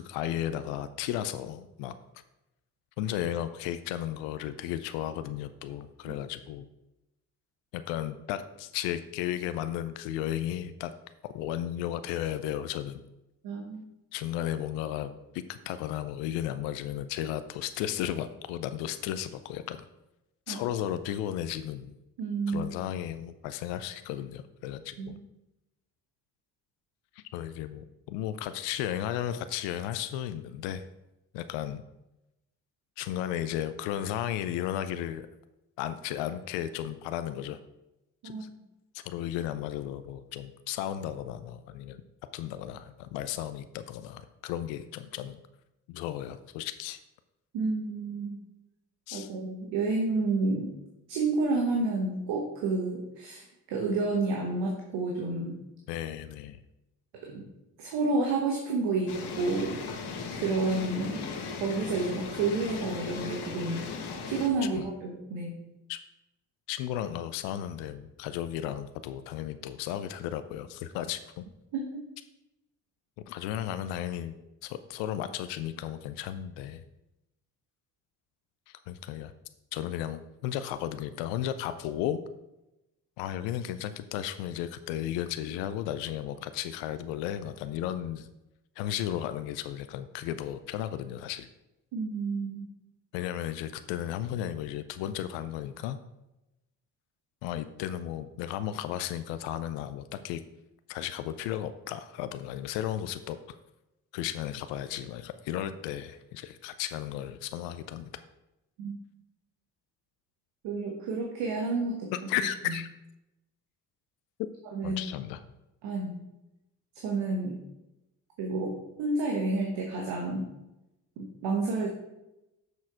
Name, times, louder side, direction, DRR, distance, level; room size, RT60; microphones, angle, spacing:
voice 1, 0.0-1.9 3.0-6.7 7.7-10.9 11.2-13.0 14.1-19.8 20.5-21.9 22.5-25.2 27.1-30.8 31.3-31.8 33.0-35.3 35.8-37.6 38.2-38.5 38.9-42.0 42.3-45.4 45.9-47.0 49.1-49.3 55.9-56.6 64.7-64.9 65.9-66.0 66.7-71.4 73.3-74.3 74.6-76.8 78.7-79.3 79.7-82.2 83.2-88.3 88.8-91.5 93.1-96.0 97.4-100.4 100.9-103.6 104.1-108.2 112.1-112.9 114.8-115.4, left 11 dB, 85° left, 12 dB, 0.6 m, -34 dB
voice 2, 13.4-13.8 20.5-20.6 22.2-22.7 25.0-25.2 38.2-38.5 47.5-48.4 49.1-50.7 51.1-55.5 57.2-57.5 57.8-59.8 60.3-61.3 61.6-63.9 64.2-65.6 71.7-72.0 91.9-92.7 108.8-109.0 110.6-112.1 114.7-115.0 115.8-116.2 117.0-117.6 118.4-120.5 121.2-121.9, right 3 dB, 80° right, 0 dB, 1.3 m, -30 dB
sound 1, 59.1-64.5, left 5 dB, 65° left, 1.4 m, -37 dB
7.2 x 6.3 x 4.9 m, 0.93 s
hypercardioid pair, 40°, 43 cm